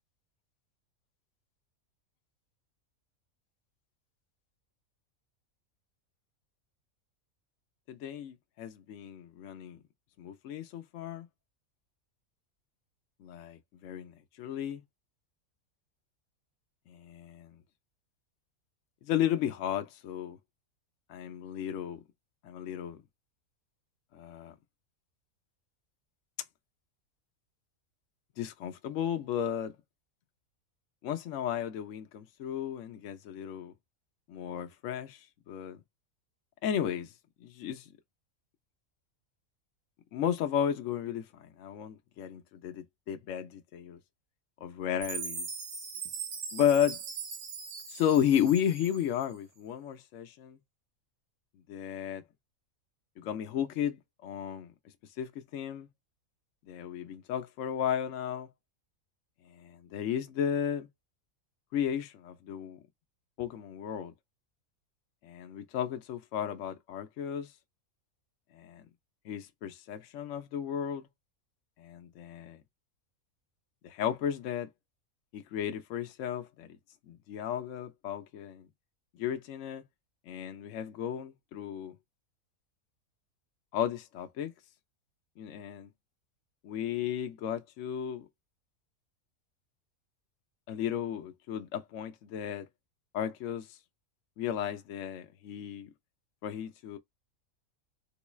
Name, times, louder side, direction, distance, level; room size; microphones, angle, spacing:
voice 1, 7.9-9.8 10.2-11.3 13.2-14.1 14.4-14.8 16.9-17.6 19.0-20.4 21.1-22.0 22.4-23.0 24.1-24.5 28.4-29.7 31.0-33.7 34.3-35.8 36.6-37.1 37.4-37.9 40.1-44.0 44.6-45.5 46.5-47.0 47.9-50.6 51.7-52.2 53.2-54.7 55.2-55.9 56.7-58.5 59.5-60.9 61.7-62.8 63.4-64.1 65.2-67.5 68.5-68.8 69.2-71.1 71.8-72.6 73.8-74.7 75.3-76.8 77.1-78.7 79.2-79.8 80.3-81.9 83.7-84.5 85.4-85.9 86.6-88.3 90.7-92.7 93.1-93.8 94.4-95.9 96.4-97.0, left 9 dB, 65° left, 0.9 m, -34 dB
Chime, 45.0-49.3, right 5 dB, 80° right, 1.5 m, -40 dB
3.8 x 2.3 x 3.0 m
omnidirectional pair, 1.5 m